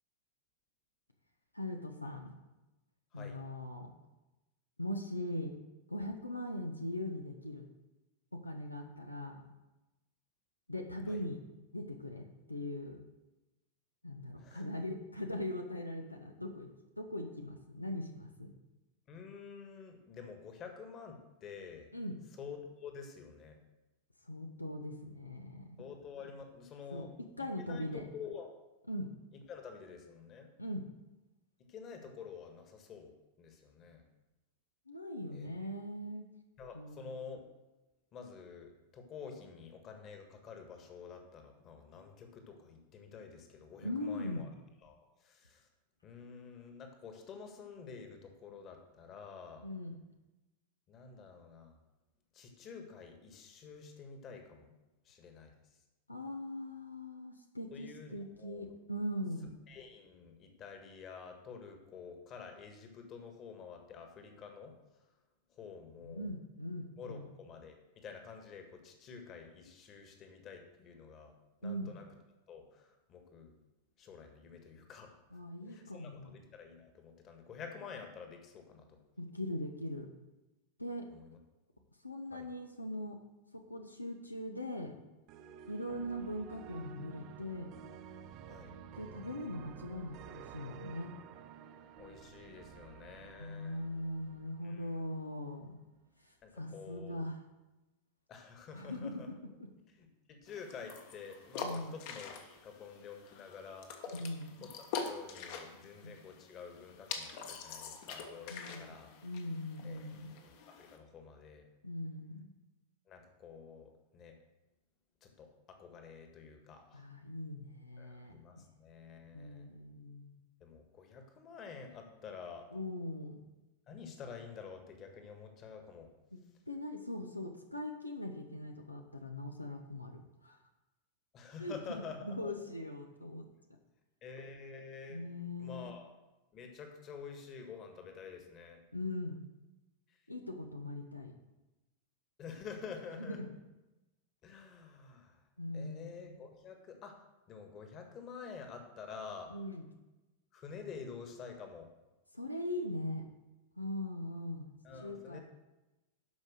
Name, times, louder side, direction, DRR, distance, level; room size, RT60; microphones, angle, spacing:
voice 1, 1.5-2.3 3.1-3.9 4.8-5.5 5.9-7.7 8.4-9.4 10.7-11.4 11.7-13.0 14.0-16.7 17.0-18.5 21.9-22.1 24.2-25.7 26.9-27.0 27.4-28.1 28.9-29.1 30.6-30.8 34.9-36.2 36.7-37.1 43.8-44.5 49.6-49.9 56.1-59.5 66.0-67.3 71.6-71.9 75.3-76.3 79.2-80.1 80.8-81.1 82.0-83.2 83.5-84.9 85.6-87.7 89.0-91.1 93.4-95.7 96.2-97.4 98.7-99.2 101.6-101.9 104.1-104.6 106.0-106.1 108.5-108.9 109.2-110.3 111.8-112.5 116.9-118.6 119.3-120.4 122.7-123.4 126.3-126.4 126.7-130.6 131.6-133.5 135.1-135.9 138.9-139.5 140.3-141.3 143.2-143.4 145.6-146.4 149.5-149.8 152.3-153.2 153.8-154.7 155.0-155.4, left 1 dB, 85° left, 4 dB, 0.9 m, -40 dB
voice 2, 14.4-14.7 19.1-21.9 22.4-23.6 25.8-27.1 27.7-28.5 29.3-30.5 31.7-34.1 35.3-35.5 36.6-37.5 38.1-44.5 44.8-45.7 46.0-49.7 50.9-51.7 52.3-54.7 55.1-55.5 57.7-58.7 59.7-64.7 65.5-66.3 67.0-71.3 71.6-72.0 72.5-73.5 74.0-75.2 75.6-79.0 81.1-81.4 82.3-82.5 88.5-88.7 92.0-93.8 94.6-95.0 96.4-97.2 98.3-99.3 100.0-103.9 104.2-104.3 104.6-109.1 109.8-111.7 113.1-114.4 115.2-117.0 118.0-119.7 120.6-122.7 123.9-126.1 131.3-132.5 134.2-135.2 135.6-136.1 136.5-138.8 142.4-143.4 144.4-145.4 145.7-147.1 147.5-149.6 150.5-151.9 154.8-155.4, left 6 dB, 30° left, 4 dB, 1.7 m, -49 dB
sound 1, 85.3-95.3, right 8 dB, 40° right, 0.7 m, -52 dB
sound 2, 100.5-111.0, left 5 dB, 45° left, 1.4 m, -45 dB
12.0 x 5.3 x 6.4 m, 1.0 s
figure-of-eight pair, 90°, 0 cm